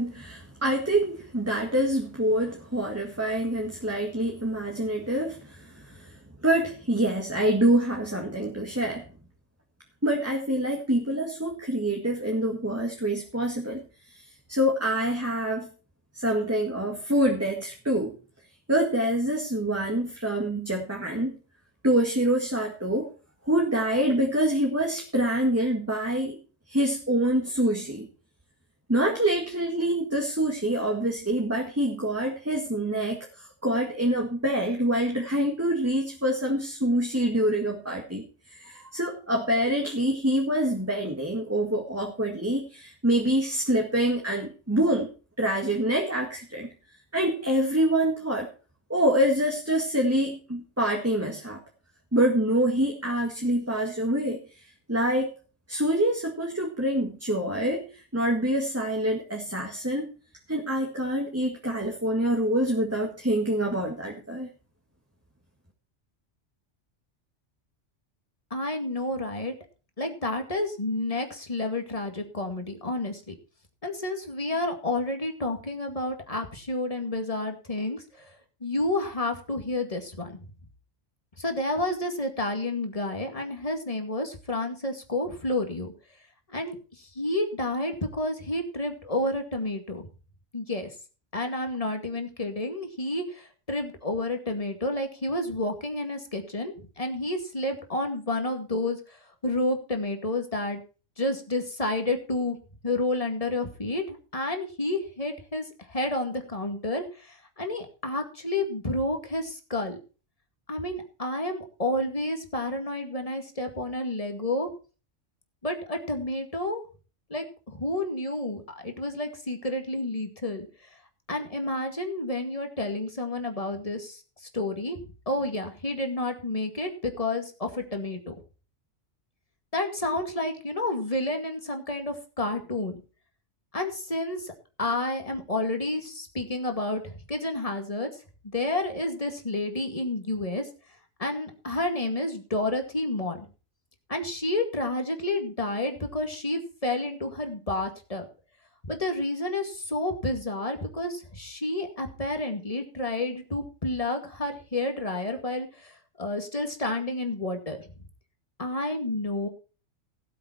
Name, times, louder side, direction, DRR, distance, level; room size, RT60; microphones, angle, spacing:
voice 1, 0.0-6.1 6.4-9.0 10.0-13.8 14.5-15.7 16.2-18.1 18.7-21.3 21.8-23.1 23.5-26.4 26.7-28.1 28.9-33.2 33.6-45.1 45.4-46.7 47.1-48.5 48.9-51.6 52.1-54.4 54.9-55.3 55.7-57.9 58.1-60.1 60.5-64.5, right 1 dB, 10° right, 1 dB, 1.8 m, -26 dB
voice 2, 68.5-69.5 70.0-73.3 73.8-78.3 78.6-80.4 81.4-85.9 86.5-90.1 90.5-90.9 91.3-99.0 99.4-100.8 101.2-102.6 102.8-110.0 110.7-114.7 115.6-116.8 117.3-120.7 121.3-124.2 124.5-128.3 129.7-133.0 133.7-134.5 134.8-138.1 138.4-140.7 141.2-143.5 144.1-148.3 148.9-155.9 156.2-157.8 158.6-159.5, left 2 dB, 30° left, 5 dB, 2.3 m, -30 dB
17.5 x 7.7 x 4.4 m, 0.36 s
omnidirectional pair, 1.2 m